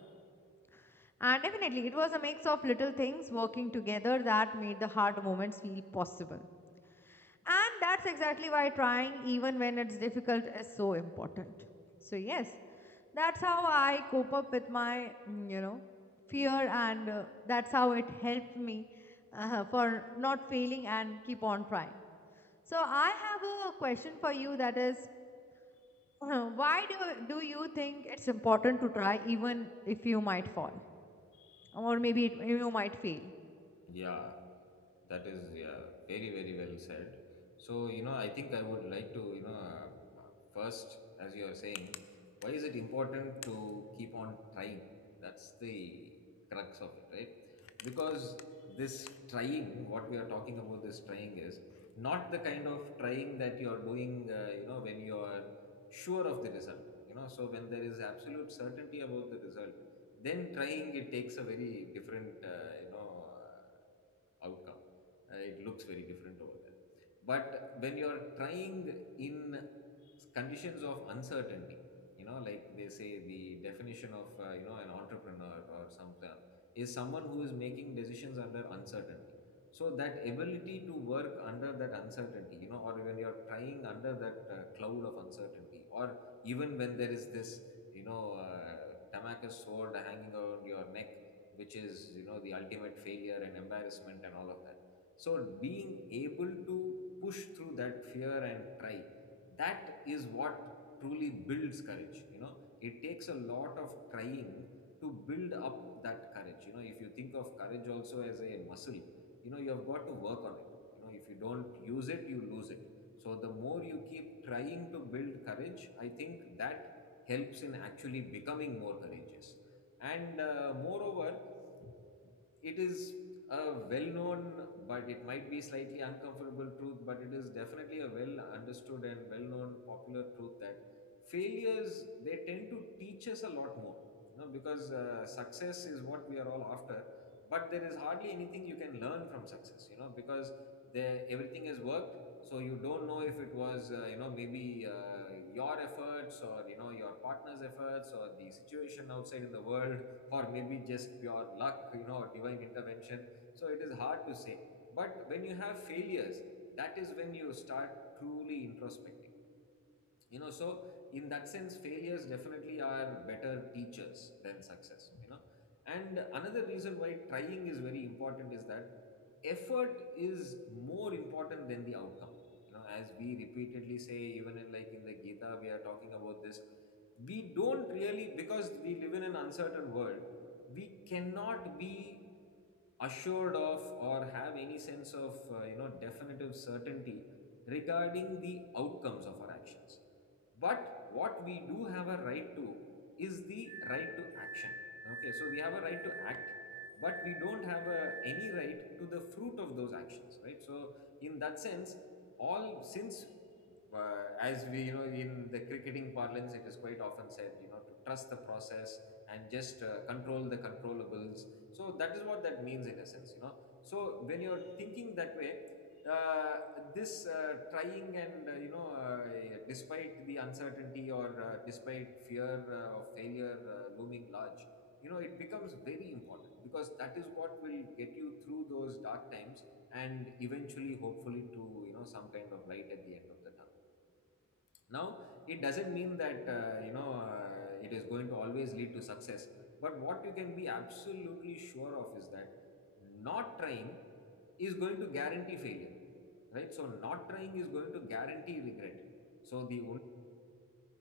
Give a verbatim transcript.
And definitely, it was a mix of little things working together that made the hard moments feel possible. And that's exactly why trying, even when it's difficult, is so important. So, yes, that's how I cope up with my, mm, you know, fear, and uh, that's how it helped me uh, for not failing and keep on trying. So, I have a question for you, that is, uh, why do, do you think it's important to try even if you might fall? Or maybe it, you might fail? Yeah, that is, yeah, very very well said. So you know, I think I would like to, you know, uh, first, as you are saying, why is it important to keep on trying? That's the crux of it, right? Because this trying, what we are talking about, this trying is not the kind of trying that you are doing, uh, you know, when you are sure of the result. You know, so when there is absolute certainty about the result, then trying, it takes a very different, uh, you know. Uh, outcome. Uh, it looks very different over there. But when you're trying in conditions of uncertainty, you know, like they say, the definition of, uh, you know, an entrepreneur or something is someone who is making decisions under uncertainty. So that ability to work under that uncertainty, you know, or when you're trying under that uh, cloud of uncertainty, or even when there is this, you know, uh, Damascus sword hanging around your neck, which is, you know, the ultimate failure and embarrassment and all of that. So being able to push through that fear and try, that is what truly builds courage. You know, it takes a lot of trying to build up that courage. You know, if you think of courage also as a muscle, you know, you have got to work on it. You know, if you don't use it, you lose it. So the more you keep trying to build courage, I think that helps in actually becoming more courageous. And uh, moreover, it is a well known, but it might be slightly uncomfortable truth, but it is definitely a well understood and well known popular truth that failures, they tend to teach us a lot more. You know, because uh, success is what we are all after, but there is hardly anything you can learn from success, you know, because there everything has worked. So you don't know if it was, uh, you know, maybe uh, your efforts, or you know, your partner's efforts, or the situation outside in the world, or maybe just pure luck, you know, or divine intervention. So it is hard to say. But when you have failures, that is when you start truly introspecting. You know, so in that sense, failures definitely are better teachers than success. You know, and another reason why trying is very important is that effort is more important than the outcome. You know, as we repeatedly say, even in, like, in the Gita, we are talking about this. We don't really, because we live in an uncertain world, we cannot be assured of or have any sense of, uh, you know, definitive certainty regarding the outcomes of our actions. But what we do have a right to is the right to action. Okay, so we have a right to act, but we don't have a, any right to the fruit of those actions, right? So in that sense, all since, uh, as we, you know, in the cricketing parlance, it is quite often said, you know, to trust the process and just uh, control the controllables. So that is what that means in a sense, you know. So when you're thinking that way, uh, this uh, trying and, uh, you know, uh, despite the uncertainty, or uh, despite fear uh, of failure uh, looming large, you know, it becomes very important, because that is what will get you through those dark times, and eventually, hopefully, to, you know, some kind of light at the end of the tunnel. Now, it doesn't mean that, uh, you know, uh, it is going to always lead to success. But what you can be absolutely sure of is that not trying is going to guarantee failure, right? So not trying is going to guarantee regret. So the only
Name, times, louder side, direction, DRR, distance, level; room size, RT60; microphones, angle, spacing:
voice 1, 1.2-6.4 7.5-11.5 12.1-12.5 13.1-15.8 16.3-18.8 19.3-21.9 22.7-25.0 26.2-30.8 31.7-33.3, left 2 dB, 10° left, 14 dB, 0.3 m, -33 dB
voice 2, 31.4-31.8 33.9-34.4 35.0-37.2 37.6-42.0 42.4-44.9 45.2-46.2 46.5-47.3 47.8-51.6 52.0-55.5 55.9-56.8 57.1-59.8 60.2-63.7 64.4-64.8 65.3-66.6 67.2-69.7 70.3-71.8 72.2-76.4 76.8-79.2 79.7-86.2 86.4-87.6 87.9-91.1 91.5-94.8 95.2-99.1 99.5-100.6 101.0-104.7 105.0-109.1 109.4-110.6 111.0-112.8 113.2-116.8 117.3-119.5 120.0-121.4 121.8-121.9 122.6-123.1 123.5-130.8 131.3-134.0 134.3-137.1 137.5-140.5 140.9-142.1 142.5-153.3 153.6-154.6 154.9-156.4 156.8-159.0 160.3-165.4 165.9-168.9 169.4-172.3 172.7-176.6 177.2-180.3 180.7-182.2 183.0-187.2 187.7-190.0 190.6-192.8 193.2-196.5 197.0-202.0 202.4-203.3 203.9-209.0 209.3-211.4 211.7-213.6 213.9-215.6 216.0-224.5 225.0-229.6 229.9-233.7 234.9-239.5 239.8-242.5 243.0-244.0 244.6-245.9 246.5-249.0 249.4-250.0, left 4 dB, 75° left, 12 dB, 0.6 m, -41 dB
Glass, 193.7-198.7, right 2 dB, 25° right, 1.5 m, -45 dB
17.5 x 9.9 x 4.8 m, 2.5 s
head